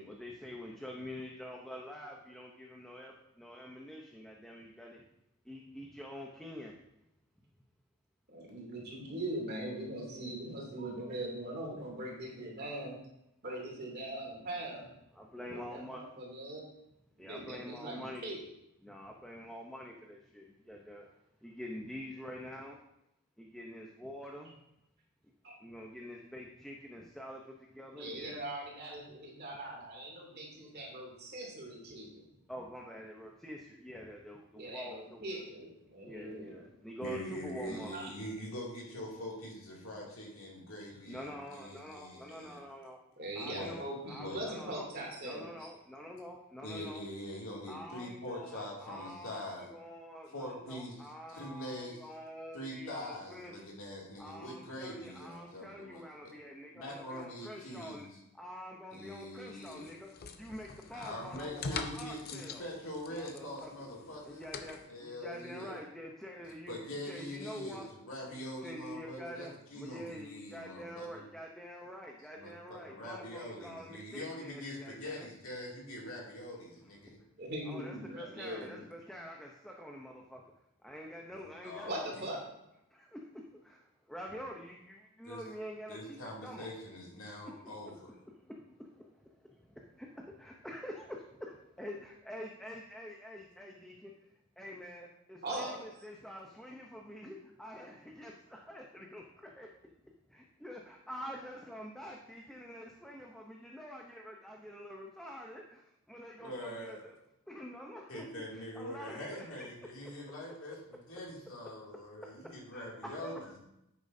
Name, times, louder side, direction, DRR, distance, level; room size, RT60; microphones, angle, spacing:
voice 1, 0.0-5.0 5.4-6.8 15.1-16.0 17.2-18.2 18.8-21.1 21.4-22.8 23.4-24.6 25.6-28.4 32.5-35.2 36.0-37.9 41.1-43.0 43.3-44.9 45.2-47.0 47.7-53.6 54.2-58.1 58.3-60.1 60.4-62.6 63.1-63.7 64.2-67.9 68.2-75.3 77.1-77.2 77.7-80.4 80.8-82.2 82.9-86.7 87.4-87.5 88.5-89.2 90.4-99.9 100.3-107.1 107.5-109.7 110.0-110.1 112.2-112.3 112.7-113.6, equal, ahead, -1 dB, 0.7 m, -47 dB
voice 2, 8.3-12.9 13.4-14.8 15.3-16.6 17.2-18.4 25.4-25.5 28.0-32.2 34.6-36.6 37.9-38.1 43.2-45.7 77.4-78.8 81.8-82.4 95.4-95.9, right 1 dB, 45° right, -2 dB, 2.7 m, -41 dB
voice 3, 37.0-42.6 43.4-43.8 44.2-44.4 46.6-49.7 50.3-52.1 52.5-56.3 56.7-58.1 58.9-59.9 60.9-64.4 64.9-65.8 66.7-71.2 72.3-77.2 81.3-82.0 85.2-85.4 85.9-88.1 106.4-107.0 108.1-110.8 111.1-113.4, left 1 dB, 65° left, -3 dB, 2.6 m, -43 dB
sound 1, 59.5-64.9, left 5 dB, 45° left, 0.6 m, -44 dB
10.5 x 8.4 x 2.7 m, 0.84 s
head